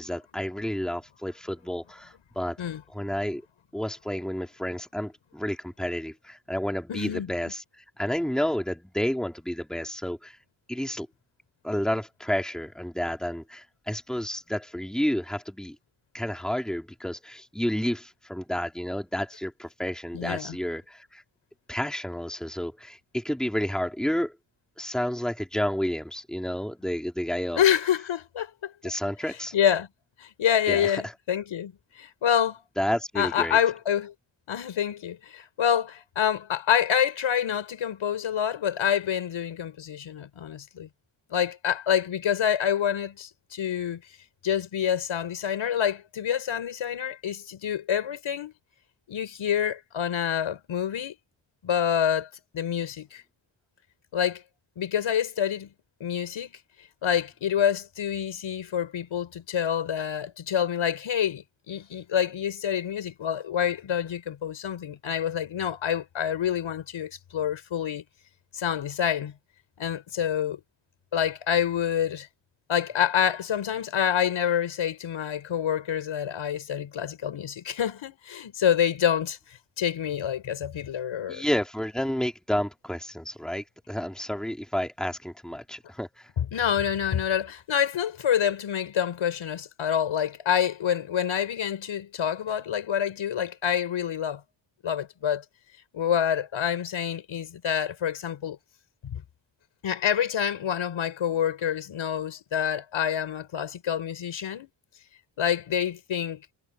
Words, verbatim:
is that I really love to play football, but Mm. when I was playing with my friends, I'm really competitive and I want to be the best. And I know that they want to be the best. So it is l- a lot of pressure on that. And I suppose that for you have to be kind of harder because you live from that, you know, that's your profession, that's Yeah. your passion also. So it could be really hard. You're sounds like a John Williams, you know, the the guy of the soundtracks. Yeah. Yeah, yeah, Yeah, yeah. Thank you. Well, that's really I, great. I, I, I thank you. Well, um, I, I try not to compose a lot, but I've been doing composition, uh, honestly. Like, uh, like because I, I wanted to just be a sound designer. Like, to be a sound designer is to do everything you hear on a movie, but the music. Like, because I studied music, like it was too easy for people to tell that to tell me like, hey, you, you, like you studied music, well, why don't you compose something? And I was like, no, i i really want to explore fully sound design. And so, like, I would, like, i, I sometimes I, I never say to my coworkers that I studied classical music so they don't take me like as a fiddler or. Yeah, for then make dumb questions, right? I'm sorry if I asking too much. No, no, no, no, no. No, it's not for them to make dumb questions at all. Like, I, when when I began to talk about like what I do, like I really love love it. But what I'm saying is that, for example, uh, every time one of my coworkers knows that I am a classical musician, like they think.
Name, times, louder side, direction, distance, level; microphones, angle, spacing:
voice 1, 0.0-2.6 2.9-3.4 3.7-10.4 10.7-11.1 11.6-15.8 16.1-21.2 21.7-24.4 24.8-27.6 28.8-29.5 30.7-31.1 32.8-33.6 81.3-86.3, equal, ahead, 3.6 m, -30 dB
voice 2, 6.9-7.3 20.1-20.6 27.5-28.7 29.5-29.9 30.2-32.6 33.2-34.1 34.5-40.9 41.3-44.0 44.4-48.5 49.1-51.2 51.6-52.3 52.5-53.2 54.1-54.4 54.8-55.7 56.0-56.5 57.0-68.0 68.5-69.3 69.8-70.6 71.1-72.3 72.7-79.4 79.8-81.4 86.4-94.4 94.8-95.4 95.9-98.6 99.0-99.2 99.8-104.7 105.4-106.4, left 9 dB, 75° left, 5.8 m, -27 dB
cardioid pair, 80°, 47 cm